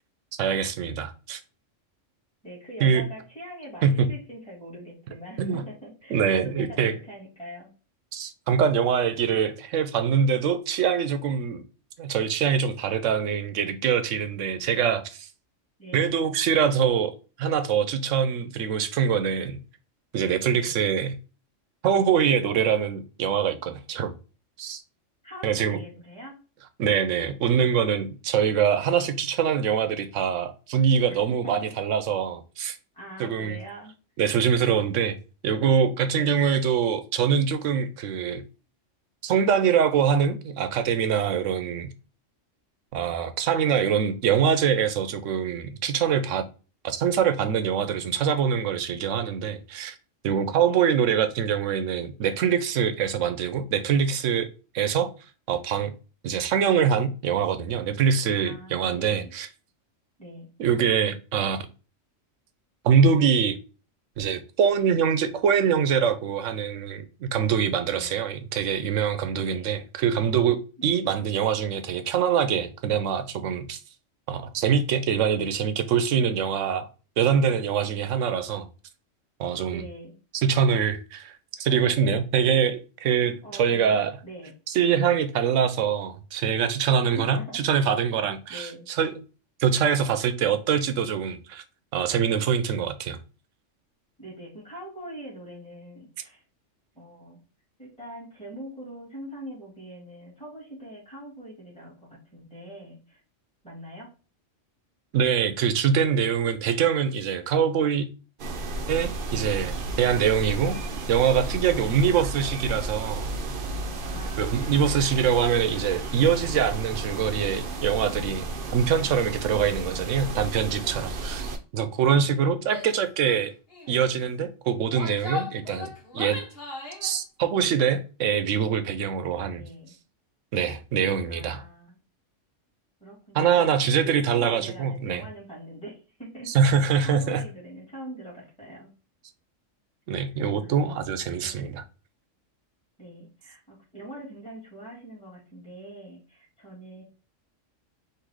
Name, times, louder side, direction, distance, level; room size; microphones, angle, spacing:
voice 1, 0.3-1.4 2.8-3.0 3.8-4.1 5.4-5.6 6.1-6.9 8.1-11.6 12.0-15.3 15.9-19.6 20.1-21.1 21.8-24.1 24.6-24.8 25.4-25.8 26.8-32.8 33.2-33.6 34.2-35.2 35.4-38.4 39.2-41.9 42.9-46.4 46.8-50.0 50.2-54.5 54.7-55.1 55.5-55.9 56.2-59.5 60.6-61.6 62.8-63.6 64.2-73.8 74.3-76.9 77.2-78.7 79.4-79.8 80.3-84.1 84.7-89.1 89.6-91.6 91.9-93.2 105.1-108.1 108.9-110.8 111.1-113.3 114.4-121.4 121.7-123.5 123.9-126.4 127.0-129.6 130.5-131.6 133.3-135.2 136.5-137.4 140.1-141.8, right 7 dB, 80° right, 1.0 m, -24 dB
voice 2, 2.4-7.7 15.8-16.2 20.5-20.7 25.2-26.4 31.1-31.7 32.9-33.9 36.1-36.4 50.6-50.9 58.3-59.3 60.2-60.5 67.9-68.2 69.4-69.7 70.8-71.1 79.7-80.2 83.4-84.5 87.0-87.6 88.5-88.9 94.2-96.4 97.0-97.4 97.8-103.2 103.6-104.1 111.8-112.2 114.0-115.1 119.5-120.2 122.2-122.7 129.6-130.0 131.3-132.0 133.0-138.9 140.6-140.9 141.4-141.8 143.0-147.0, right 1 dB, 5° left, 1.7 m, -43 dB
sound 1, 108.4-121.6, right 2 dB, 55° right, 0.7 m, -33 dB
Female speech woman speaking / Yell, 122.6-122.9 123.2-123.4 123.7-124.0 124.7-127.1, left 3 dB, 50° left, 1.5 m, -37 dB
3.8 x 2.7 x 4.6 m
omnidirectional pair, 1.3 m